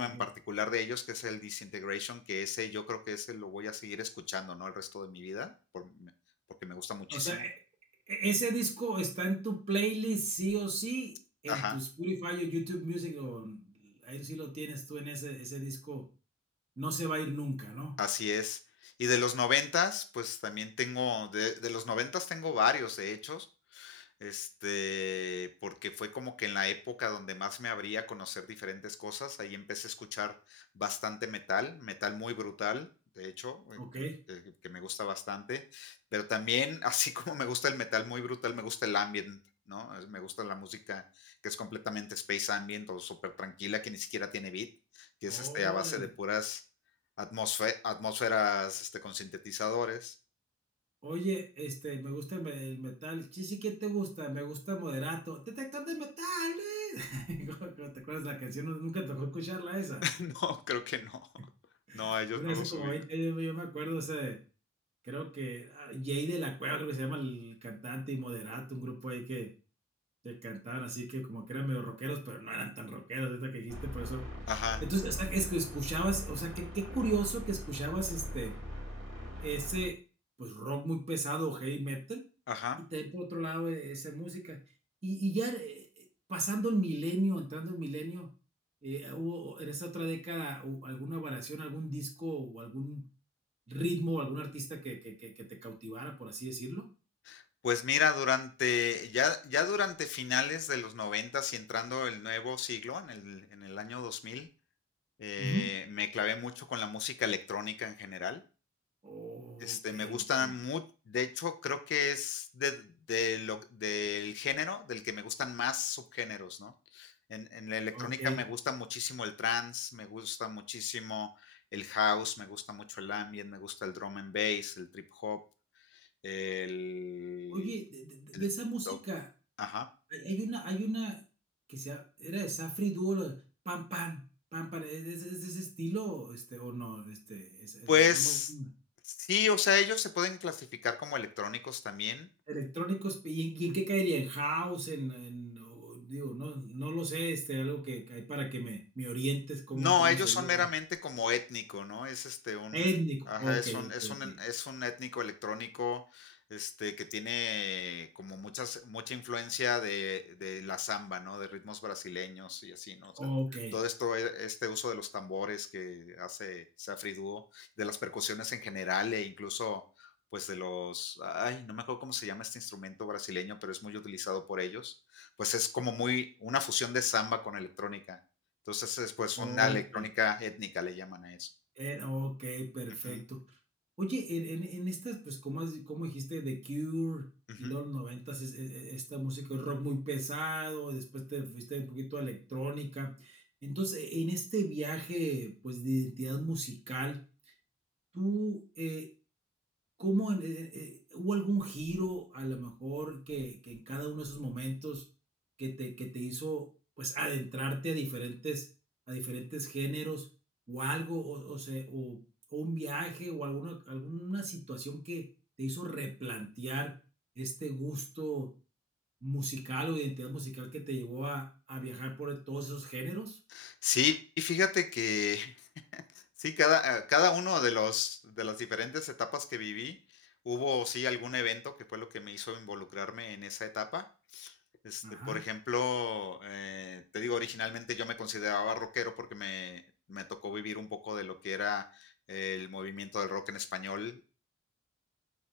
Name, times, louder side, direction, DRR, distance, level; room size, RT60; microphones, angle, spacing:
voice 1, 0.0-6.1 6.6-7.4 11.5-11.8 18.0-23.5 23.7-32.9 33.2-34.0 34.3-39.4 39.7-44.7 45.0-46.6 47.2-50.1 60.0-61.2 61.9-62.9 74.5-74.8 82.5-82.8 97.3-104.5 105.2-108.4 109.6-125.4 126.2-127.7 128.3-128.5 128.9-129.0 129.6-129.9 137.9-138.5 139.0-142.3 149.7-152.9 153.3-163.1 163.7-178.2 178.7-181.5 183.0-183.2 187.5-187.7 223.5-225.5 225.9-226.0 226.4-230.0 230.5-234.0 234.3-234.5 234.8-239.8 240.1-244.3, left 7 dB, 65° left, 10 dB, 0.3 m, -34 dB
voice 2, 7.1-7.5 8.1-11.1 11.4-16.0 16.8-17.9 33.8-34.2 45.3-46.1 51.0-60.0 61.9-64.4 65.0-69.5 70.2-74.2 74.8-78.5 79.4-79.9 80.4-82.2 82.9-84.6 85.0-86.0 86.3-88.3 88.8-93.0 93.7-96.8 105.4-105.7 109.0-110.5 117.9-118.4 127.5-129.2 130.1-131.2 131.7-133.4 133.6-134.2 134.5-137.9 138.1-138.7 142.5-150.6 152.7-154.4 163.2-163.8 179.4-180.0 181.8-183.4 184.0-187.3 187.6-197.2 198.1-199.1 200.0-205.0 205.6-206.7 207.0-208.7 209.1-210.3 210.7-212.2 212.5-215.2 215.6-216.9 217.4-218.5 219.2-223.4 235.0-235.4, right 1 dB, 35° right, 2 dB, 0.7 m, -36 dB
sound 1, 73.7-79.9, left 1 dB, 65° right, 1.8 m, -41 dB
4.4 x 2.1 x 2.8 m, 0.34 s
head